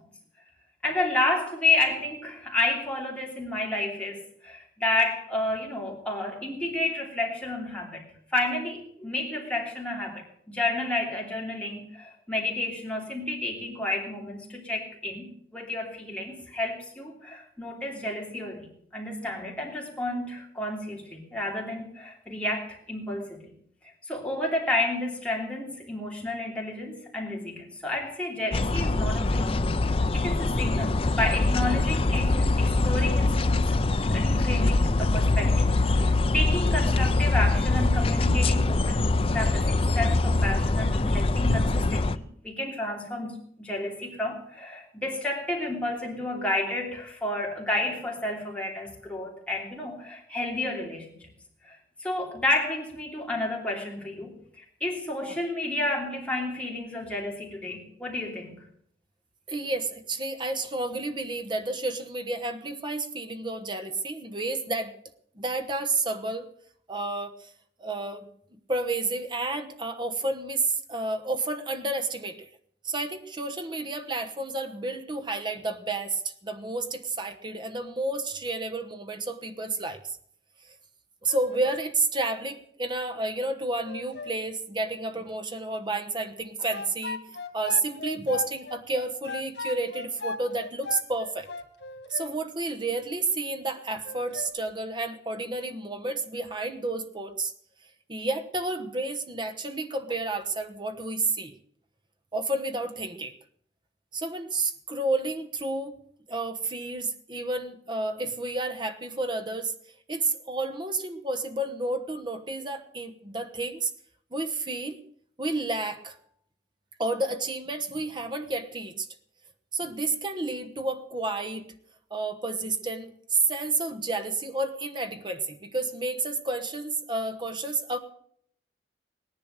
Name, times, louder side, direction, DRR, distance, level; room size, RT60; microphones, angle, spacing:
voice 1, 0.8-8.0 8.3-23.5 24.0-33.8 34.1-51.3 51.6-58.5, left 2 dB, 5° left, -1 dB, 3.0 m, -31 dB
sound 1, 28.5-42.1, left 2 dB, 35° left, 0.6 m, -23 dB
voice 2, 59.5-64.9 65.3-66.5 66.9-67.5 67.8-72.5 72.8-80.2 81.2-87.2 87.5-91.5 92.1-97.5 98.1-101.6 102.3-103.3 104.1-106.0 106.3-109.7 110.1-113.9 114.3-115.0 115.4-116.2 117.0-119.1 119.7-121.7 122.1-128.0, right 2 dB, 25° right, 7 dB, 1.1 m, -30 dB
sound 2, 81.3-81.8 83.8-84.3 86.7-92.3 94.0-94.5, left 4 dB, 90° left, 2.1 m, -37 dB
18.0 x 10.5 x 6.7 m, 0.66 s
head